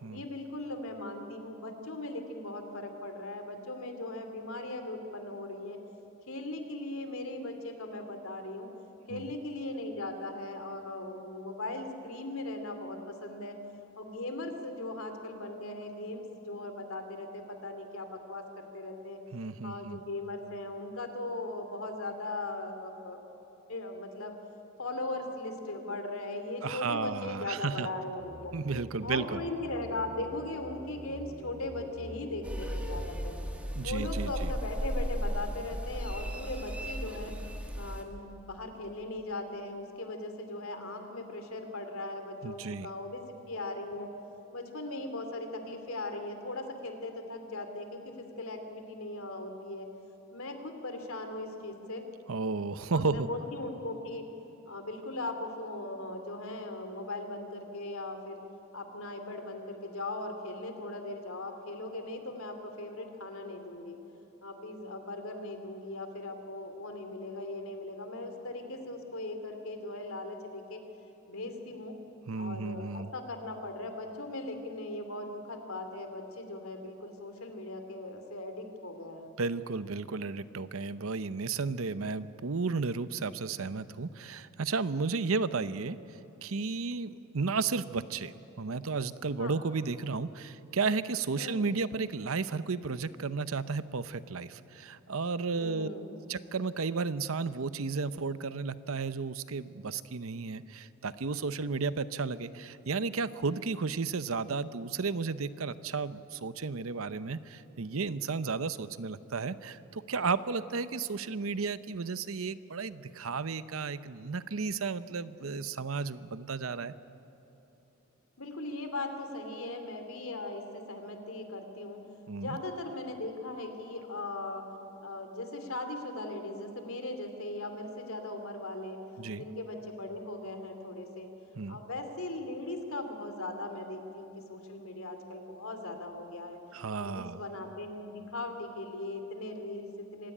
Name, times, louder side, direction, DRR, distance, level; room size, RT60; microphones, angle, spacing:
voice 1, 0.1-5.8 6.3-8.7 9.1-13.6 14.0-19.2 19.6-23.2 23.7-24.3 24.8-28.5 29.0-33.3 33.8-37.3 37.8-43.2 43.5-44.1 44.5-49.9 50.3-52.0 52.9-54.2 54.7-58.4 58.7-64.0 64.4-70.8 71.3-71.9 72.4-79.3 89.4-89.6 91.3-91.7 95.5-96.3 118.4-122.0 122.4-124.7 125.0-129.0 129.3-131.3 131.7-136.6 137.0-140.3, left 2 dB, 85° left, 6 dB, 2.9 m, -39 dB
voice 2, 19.3-20.0 26.6-27.9 28.5-29.4 33.7-34.5 42.4-42.9 52.3-53.3 72.3-73.1 79.4-95.9 96.3-116.9 122.3-122.6 129.2-129.4 131.6-131.8 136.7-137.4, right 4 dB, 80° right, 14 dB, 0.8 m, -33 dB
sound 1, 28.2-33.3, equal, 30° right, 7.5 m, -47 dB
sound 2, 32.4-38.0, equal, 5° right, 1.7 m, -35 dB
26.0 x 16.5 x 9.9 m, 2.9 s
head